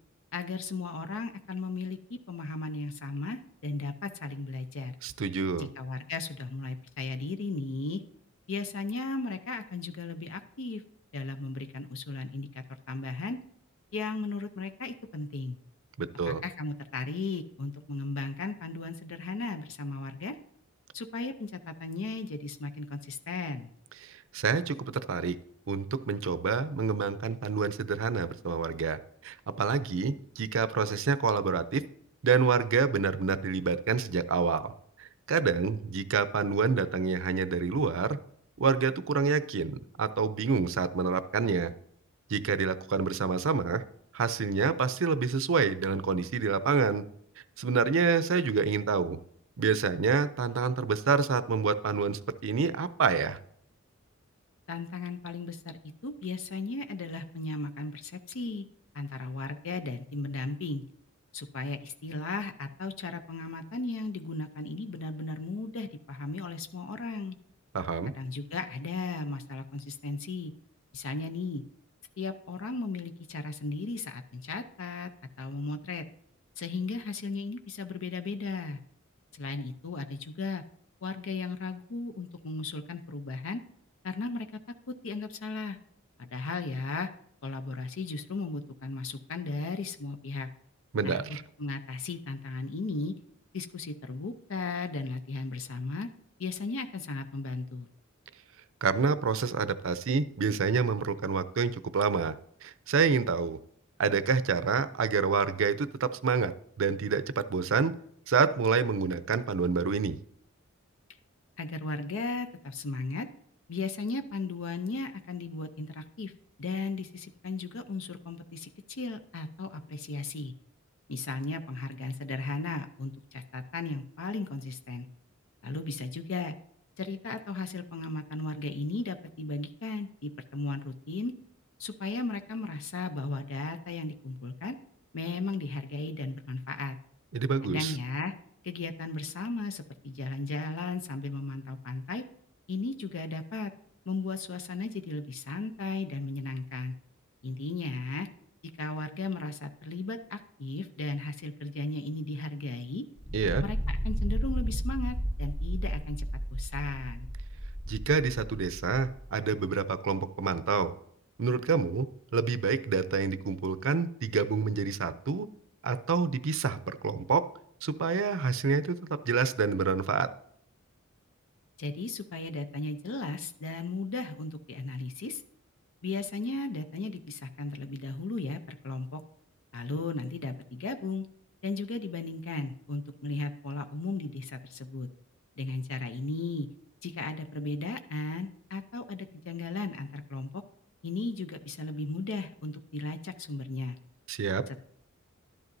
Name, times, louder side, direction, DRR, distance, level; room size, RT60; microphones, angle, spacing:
voice 1, 0.3-4.9 5.6-8.0 8.5-10.8 11.1-13.4 13.9-15.6 16.3-20.4 20.9-23.7 54.7-55.8 56.0-58.7 58.9-60.8 61.3-67.4 68.1-70.5 70.9-71.6 72.2-75.1 75.4-76.0 76.6-78.8 79.3-80.6 81.0-83.6 84.0-84.5 84.9-85.8 86.2-87.1 87.4-90.5 91.0-93.1 93.5-96.1 96.4-97.9 111.6-113.3 113.7-116.3 116.6-120.5 121.1-125.1 125.6-126.5 127.0-131.3 131.8-134.8 135.1-137.0 137.6-138.3 138.6-142.2 142.7-143.7 144.1-146.9 147.4-148.3 148.8-153.1 153.6-156.3 156.5-157.3 171.8-175.4 176.0-179.2 179.7-181.3 181.6-185.1 185.6-186.7 187.0-190.6 191.0-194.0 194.7-194.8, left 3 dB, 70° left, 8 dB, 0.6 m, -36 dB
voice 2, 5.0-5.7 16.0-16.4 24.0-25.4 25.7-31.8 32.2-34.7 35.0-38.2 38.6-41.7 42.3-43.8 44.1-47.0 47.6-49.2 49.6-53.4 67.7-68.1 90.9-91.4 98.8-102.3 102.6-103.6 104.0-106.5 106.8-107.9 108.3-110.2 137.3-137.9 153.3-153.6 157.9-160.9 161.4-162.1 162.3-165.5 165.8-167.4 167.8-170.3 194.3-194.6, right 5 dB, 70° right, 14 dB, 0.5 m, -28 dB
sound 1, 153.2-159.2, equal, 15° left, 0.7 m, -33 dB
12.0 x 11.0 x 2.6 m, 0.67 s
head